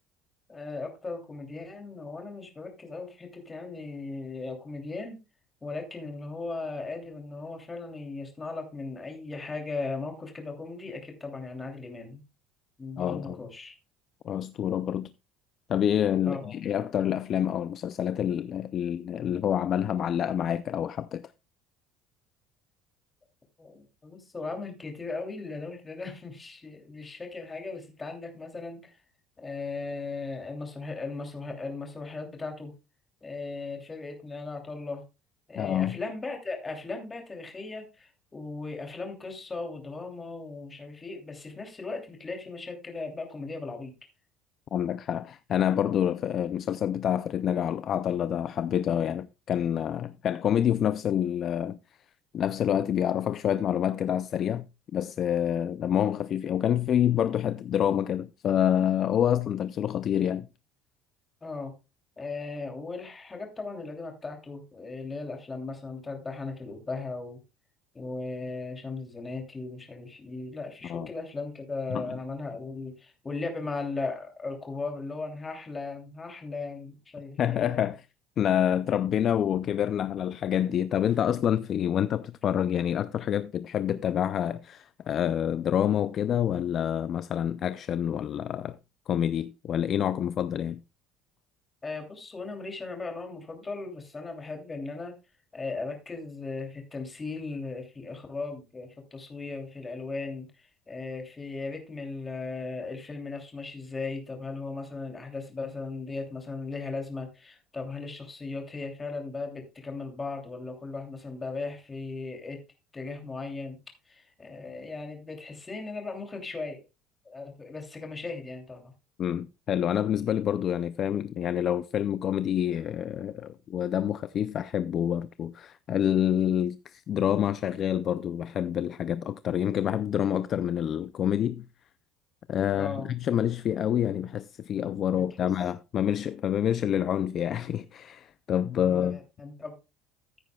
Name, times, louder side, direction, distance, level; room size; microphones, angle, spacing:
voice 1, 0.5-5.2 5.6-12.2 12.8-13.7 16.2-16.5 23.6-28.9 29.4-32.7 33.2-35.0 35.5-43.9 61.4-61.7 62.2-67.4 67.9-77.6 91.8-95.1 95.5-112.6 112.9-113.8 114.1-116.8 117.2-118.9 132.7-133.1 135.4-135.5 138.9-139.8, left 3 dB, 15° left, 2.9 m, -37 dB
voice 2, 13.0-13.4 14.2-15.1 15.7-21.3 35.5-36.0 44.7-51.8 52.3-60.5 70.9-71.1 71.9-72.0 77.4-78.1 78.4-88.8 89.1-90.8 119.2-131.7 132.5-139.2, left 10 dB, 35° left, 0.4 m, -27 dB
14.5 x 9.2 x 2.3 m
cardioid pair, 155°, 0 cm